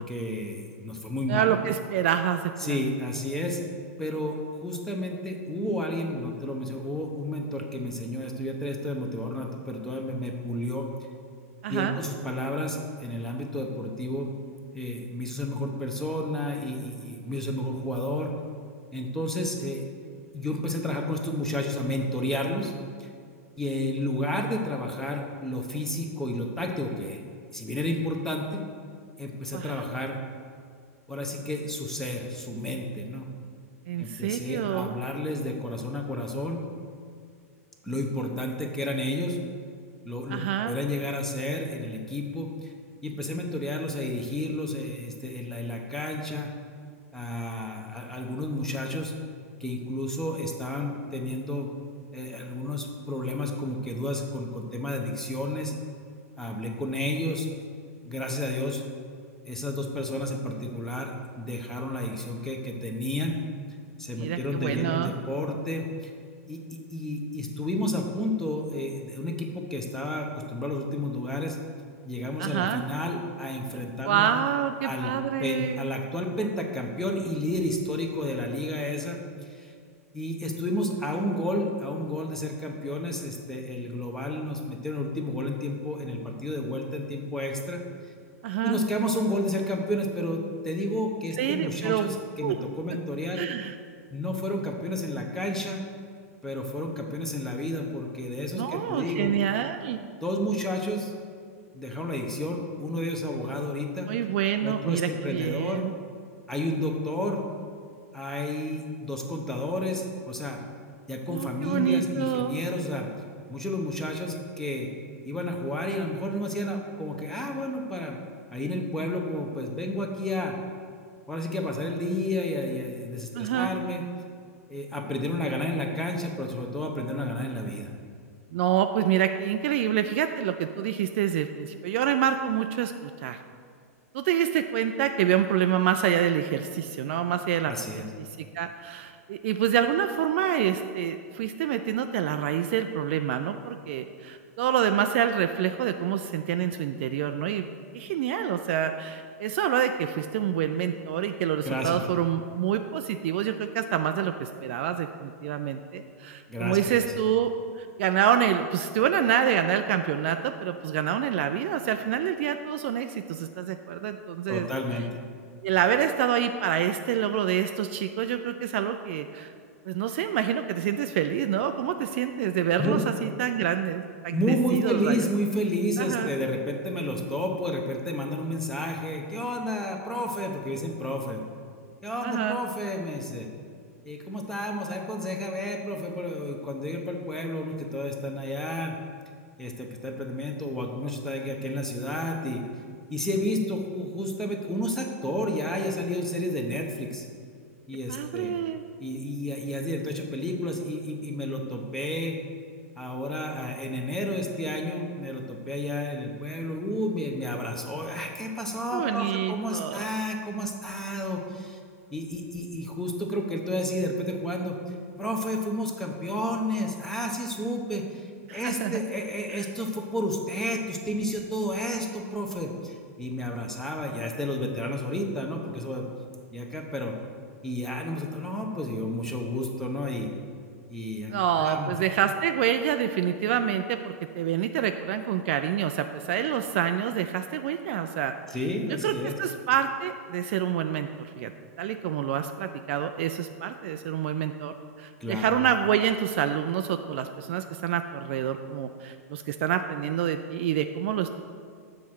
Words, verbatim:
que nos fue muy Era mal. lo que esperabas de Sí, plano. así es, pero justamente hubo alguien, no te lo menciono, hubo un mentor que me enseñó esto, yo ya traía esto de motivador nato, pero todavía me me pulió, y él con sus Ajá. palabras en el ámbito deportivo, eh, me hizo ser mejor persona y y y me hizo ser mejor jugador. Entonces, eh, yo empecé a trabajar con estos muchachos, a mentorearlos, y en lugar de trabajar lo físico y lo táctico, que si bien era importante, empecé a Ajá. trabajar, ahora sí que su ser, su mente, ¿no? ¿En Empecé a serio? hablarles de corazón a corazón lo importante que eran ellos, lo lo que podrían Ajá. llegar a ser en el equipo, y empecé a mentorearlos, a dirigirlos, eh, este, en la en la cancha, a a algunos muchachos que incluso estaban teniendo, eh, algunos problemas, como que dudas con con tema de adicciones, hablé con ellos, gracias a Dios, esas dos personas en particular dejaron la adicción que que tenían, se Mira, qué metieron de lleno al bueno. deporte, y y y y estuvimos a punto, eh, de un equipo que estaba acostumbrado a los últimos lugares, llegamos a la Ajá. final a enfrentarnos ¡Guau, qué al pen al padre! actual pentacampeón y líder histórico de la liga esa, y estuvimos a un gol a un gol de ser campeones, este, el global nos metieron el último gol en tiempo en el partido de vuelta en tiempo extra, y nos Ajá. quedamos a un gol de ser campeones, pero te digo que estos Sí, muchachos pero que me tocó mentorear no fueron campeones en la cancha, pero fueron campeones en la vida, porque de esos que te No, digo, genial. dos muchachos dejaron la adicción, uno de ellos es abogado ahorita, Muy bueno, otro es mira qué bien. emprendedor, hay un doctor, hay dos contadores, o sea, ya con No, qué familias, bonito. ingenieros, o sea, muchos de los muchachos que iban a jugar y a lo mejor nomás iban a como que, ah, bueno, para ahí en el pueblo, como pues vengo aquí a, ahora sí que a pasar el día y a y a Ajá. desestresarme, eh, aprendieron a ganar en la cancha, pero sobre todo aprendieron a ganar en la vida. No, pues mira, qué increíble. Fíjate lo que tú dijiste desde el principio, yo remarco mucho escuchar. Tú te diste cuenta que había un problema más allá del ejercicio, ¿no? Más allá de la Así parte es. física, y y pues de alguna forma, este, fuiste metiéndote a la raíz del problema, ¿no? Porque todo lo demás era el reflejo de cómo se sentían en su interior, ¿no? Y qué genial, o sea, eso habla de que fuiste un buen mentor y que los resultados Gracias. fueron muy positivos, yo creo que hasta más de lo que esperabas, definitivamente. Como Gracias, dices gracias. tú, ganaron el pues estuvieron a nada de ganar el campeonato, pero pues ganaron en la vida, o sea, al final del día todos son éxitos, ¿estás de acuerdo? Entonces, Totalmente. el haber estado ahí para este logro de estos chicos, yo creo que es algo que, pues no sé, imagino que te sientes feliz, ¿no? ¿Cómo te sientes de verlos así Mu tan grandes, tan muy, muy crecidos, vaya? feliz, muy feliz, este, de Ajá. repente me los topo, de repente me mandan un mensaje: "¿Qué onda, profe?", porque me dicen profe, "¿Qué onda, Ajá. profe?", me dice, "¿Y cómo estamos? A ver, aconséjame, profe", pero cuando llegue para el pueblo, unos que todavía están allá, este, que está en emprendimiento, o algunos están aquí aquí en la ciudad, y y sí he visto ju justamente uno es actor ya, ya ha salido en series de Netflix, ¡Qué y, este, padre! y y ya y ya es director, ha hecho películas, y y y me lo topé ahora, ah, en enero de este año, me lo topé allá en el pueblo, uh, me me abrazó, "Ah, ¿qué Qué pasó, profe? ¿Cómo bonito. está? ¿Cómo ha estado?". Y y y y justo creo que él todavía así de repente jugando: "Profe, fuimos campeones, ah, sí supe, este, e e esto fue por usted, usted inició todo esto, profe", y me abrazaba, ya es de los veteranos ahorita, ¿no? Porque eso y acá, pero y ya nos no, pues yo mucho gusto, ¿no? Y y acá No, pues andamos. dejaste huella definitivamente, porque te ven y te recuerdan con cariño, o sea, a pesar de los años, dejaste huella, o sea, Sí, yo así creo que esto es. es parte de ser un buen mentor, fíjate, tal y como lo has platicado, eso es parte de ser un buen mentor, dejar Claro. una huella en tus alumnos o con las personas que están a tu alrededor, como los que están aprendiendo de ti y de cómo los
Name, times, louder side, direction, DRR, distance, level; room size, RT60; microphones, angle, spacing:
voice 1, 0.0-1.6 2.6-3.6 4.0-10.9 11.7-14.3 14.7-18.3 18.9-19.8 20.3-22.7 23.0-23.1 23.6-27.2 27.5-28.6 29.2-30.2 31.1-33.3 34.0-36.6 37.8-39.4 40.0-42.7 43.0-46.5 47.1-49.1 49.6-51.7 52.1-55.7 56.4-57.5 58.0-58.8 59.4-63.4 64.0-66.1 66.5-66.6 66.9-71.6 72.1-74.3 74.8-75.1 75.4-79.7 80.1-88.1 88.6-93.4 94.1-95.8 96.4-99.3 100.2-101.1 101.7-104.1 104.6-105.8 106.5-107.4 108.1-110.6 111.1-113.1 113.5-114.9 115.2-118.2 118.5-120.6 121.3-124.0 124.7-127.9 137.7-138.1 151.6-152.0 156.5-157.1 164.5-165.1 172.8-173.0 174.3-181.4 182.0-183.5 184.0-188.9 189.6-192.6 193.1-197.3 197.9-198.5 199.0-202.4 203.0-211.8 212.1-226.1 226.5-227.1 227.6-230.3 230.9-231.3 231.6-231.9 238.5-239.4 245.2-245.5, left 1 dB, 5° left, 1 dB, 0.9 m, -31 dB
voice 2, 1.3-2.9 11.6-12.0 29.5-29.8 33.9-35.0 40.3-40.8 64.2-65.1 72.4-72.8 74.0-75.9 88.4-88.8 91.4-92.1 92.4-92.6 93.3-93.7 98.5-100.0 104.1-105.9 111.3-112.6 123.3-123.7 128.5-133.4 134.1-138.3 138.5-147.7 147.9-157.5 157.8-164.7 165.6-169.5 169.9-175.3 176.0-176.3 182.2-182.6 198.1-198.8 208.9-210.0 218.5-219.0 219.5-219.6 231.3-238.3 239.0-241.5 241.8-251.4, right 10 dB, 50° right, 8 dB, 0.3 m, -27 dB
7.2 x 4.2 x 6.2 m, 2.3 s
figure-of-eight pair, 100°, 8 cm